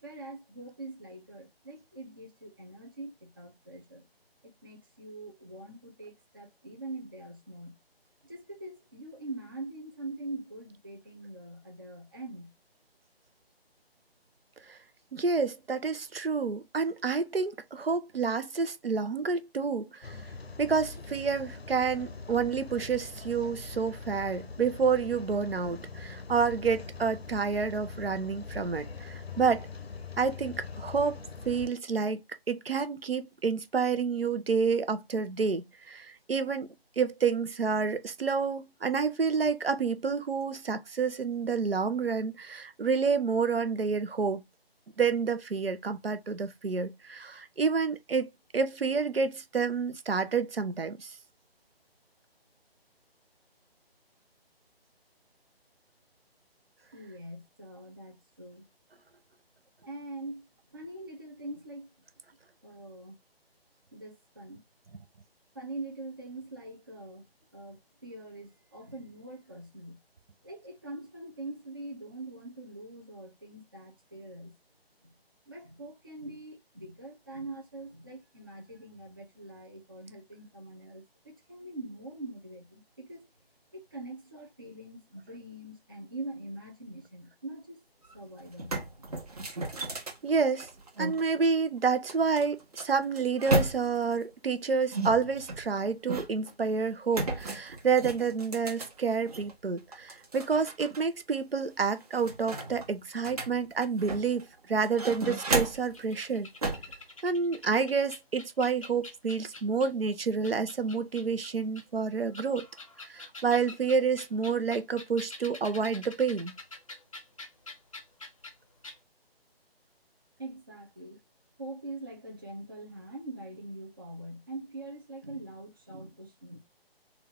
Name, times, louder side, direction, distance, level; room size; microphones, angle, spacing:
voice 1, 0.0-4.0 4.4-7.8 8.2-12.5 56.9-58.7 59.8-61.9 62.6-63.2 63.9-64.6 65.5-67.2 67.5-70.0 70.4-74.5 75.0-75.1 75.5-83.3 83.7-87.8 88.1-89.1 120.4-121.2 121.6-126.6, right 2 dB, 20° right, 0.5 m, -43 dB
voice 2, 15.1-20.2 20.6-29.7 30.2-31.1 31.5-32.2 32.5-44.4 45.0-51.1 90.2-90.7 91.0-106.5 107.2-112.7 113.1-116.5, right 5 dB, 70° right, 0.8 m, -29 dB
Rain, 20.0-31.7, left 4 dB, 80° left, 0.7 m, -43 dB
Old Fridge, 88.0-88.1 88.5-91.2 92.1-94.1 94.9-96.5 97.1-99.5 99.9-101.0 101.3-101.4 101.8-104.4 104.8-106.0 106.6-106.9, right 2 dB, 40° right, 1.1 m, -33 dB
sound 1, 105.7-110.0 110.4-111.8 112.3-118.6 118.8-119.0, left 2 dB, 35° left, 0.6 m, -46 dB
3.9 x 2.4 x 3.4 m
figure-of-eight pair, 155°, 31 cm